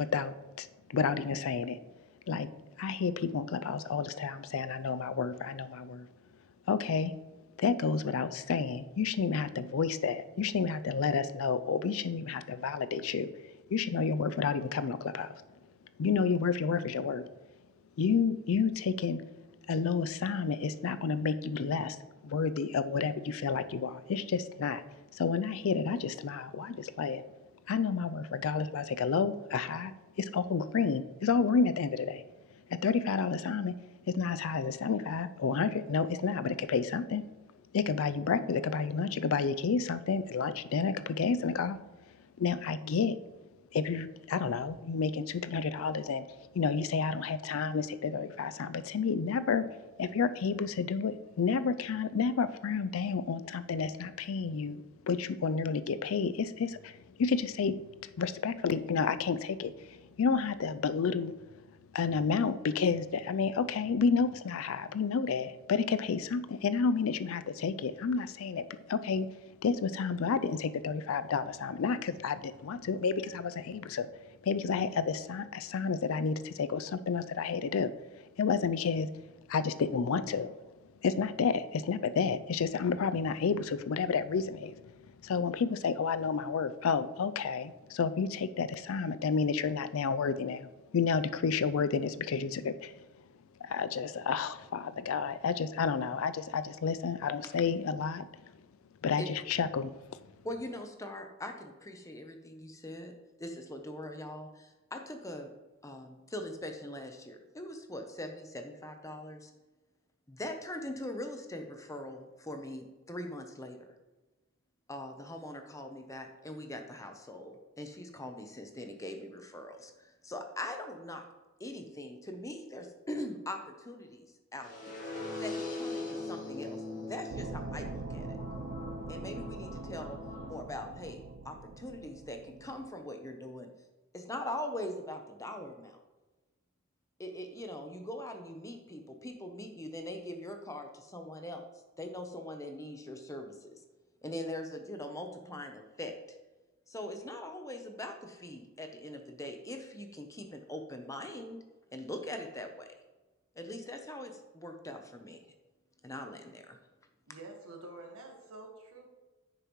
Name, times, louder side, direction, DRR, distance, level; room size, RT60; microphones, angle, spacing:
voice 1, 0.0-1.8 2.3-2.5 2.8-6.1 6.7-7.1 7.6-13.3 13.7-15.3 16.0-17.2 18.0-19.2 19.7-22.0 22.2-24.8 25.1-27.2 27.7-32.2 32.7-33.7 34.1-37.2 37.7-41.8 42.4-43.2 43.7-46.2 46.5-49.7 50.0-57.8 58.2-61.4 61.9-69.3 69.6-74.1 74.4-77.9 78.4-79.1 79.5-80.5 81.0-84.8 85.2-93.0 93.6-98.3 99.0-99.9, left 5 dB, 70° left, 14 dB, 0.4 m, -30 dB
voice 2, 100.4-103.1 103.4-105.5 105.8-109.5 110.3-113.9 114.9-121.2 121.6-124.3 124.5-125.0 125.4-128.3 129.1-130.2 130.5-133.7 134.1-136.0 137.2-141.6 142.0-143.8 144.2-146.1 146.9-151.6 151.9-152.9 153.6-155.4 156.0-156.8, left 1 dB, 15° left, 5 dB, 0.7 m, -42 dB
sound 1, 124.6-130.6, left 2 dB, 40° left, 1.8 m, -41 dB
sound 2, 127.3-132.9, right 3 dB, 55° right, 0.3 m, -43 dB
voice 3, 157.3-159.1, right 2 dB, 80° right, 2 dB, 1.5 m, -48 dB
9.3 x 6.7 x 3.1 m, 1.2 s
head